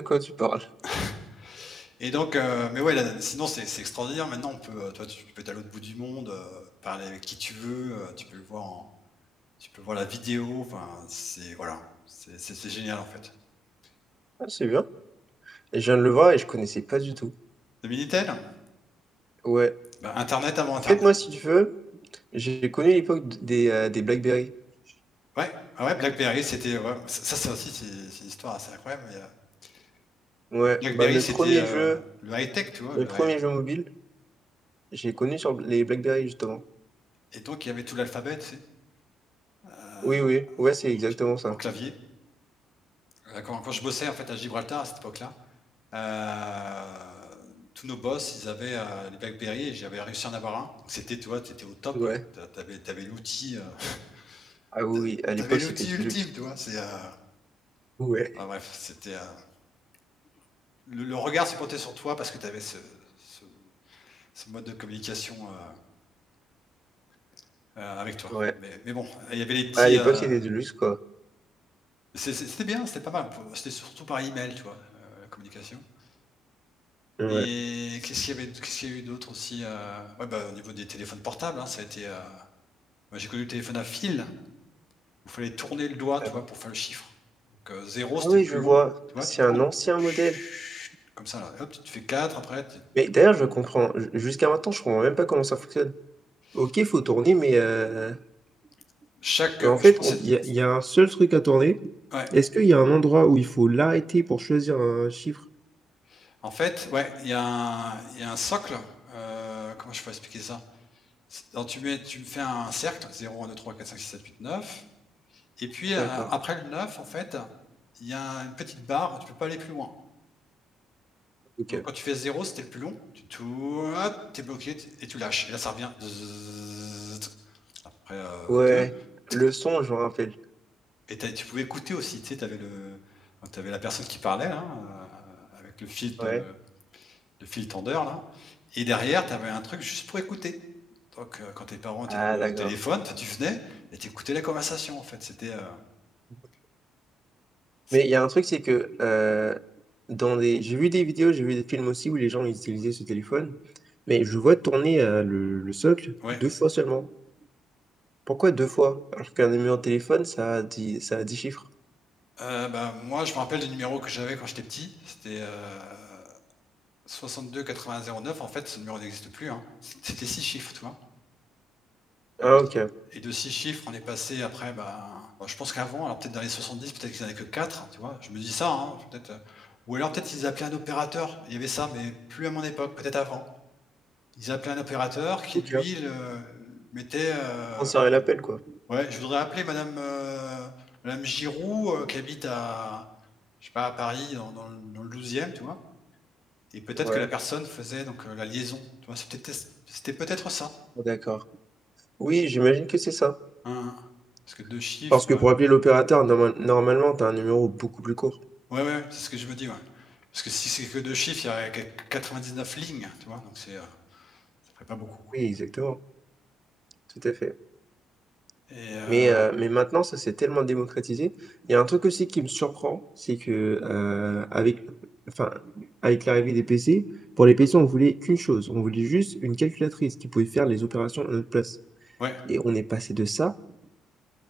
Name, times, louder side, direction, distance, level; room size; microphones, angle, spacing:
voice 1, 0.0-0.7 14.4-14.9 15.5-17.3 19.4-19.7 20.9-21.7 22.3-24.5 30.5-32.0 33.0-33.8 34.9-36.6 40.0-41.6 51.9-52.2 54.7-55.7 56.0-56.1 58.0-58.3 68.3-68.5 69.8-71.0 77.2-77.5 86.2-86.3 88.2-88.9 89.2-90.4 93.0-95.9 96.5-98.2 99.6-101.8 102.3-105.4 116.0-116.1 121.6-121.8 128.5-128.9 129.3-130.3 136.2-136.4 142.1-142.7 147.9-149.6 150.1-153.6 154.1-156.1 156.4-157.1 158.3-161.6 172.4-172.9 185.7-185.8 187.8-188.6 197.0-197.2 201.0-201.4 202.2-203.4 205.1-208.3 215.3-216.0 217.2-217.5 219.1-221.3 221.6-224.8 225.4-227.1 227.4-231.8 232.5-233.6, right 4 dB, 25° right, 0.8 m, -23 dB
voice 2, 0.8-8.9 9.7-13.3 17.8-18.4 20.0-21.0 25.3-29.3 29.6-29.8 30.8-33.3 37.3-38.6 39.6-40.3 40.6-40.7 41.5-41.9 43.2-45.3 45.9-54.5 54.9-55.0 55.4-57.1 58.3-59.4 60.9-63.5 63.9-65.8 67.8-70.3 72.1-75.8 77.3-82.5 83.1-84.3 85.2-87.1 87.7-88.7 89.1-89.6 90.0-90.9 91.2-92.8 96.4-96.7 99.2-100.2 102.1-102.3 106.1-110.6 111.3-114.8 115.6-117.5 117.9-119.9 121.7-122.9 123.3-127.3 128.1-128.9 131.1-133.3 133.5-136.6 136.9-140.5 141.1-145.8 147.9-148.0 156.2-156.4 162.4-166.3 167.1-170.9 172.5-172.6 173.1-183.4 184.4-187.9 188.9-190.7 191.0-193.0 193.7-195.8 197.0-200.7 203.6-204.1 204.5-205.4 208.7-211.8 212.1-214.4 214.8-215.2 218.7-219.4 232.2-232.5, left 5 dB, 50° left, 2.9 m, -33 dB
30.0 x 13.0 x 8.4 m
cardioid pair, 85°, 0 cm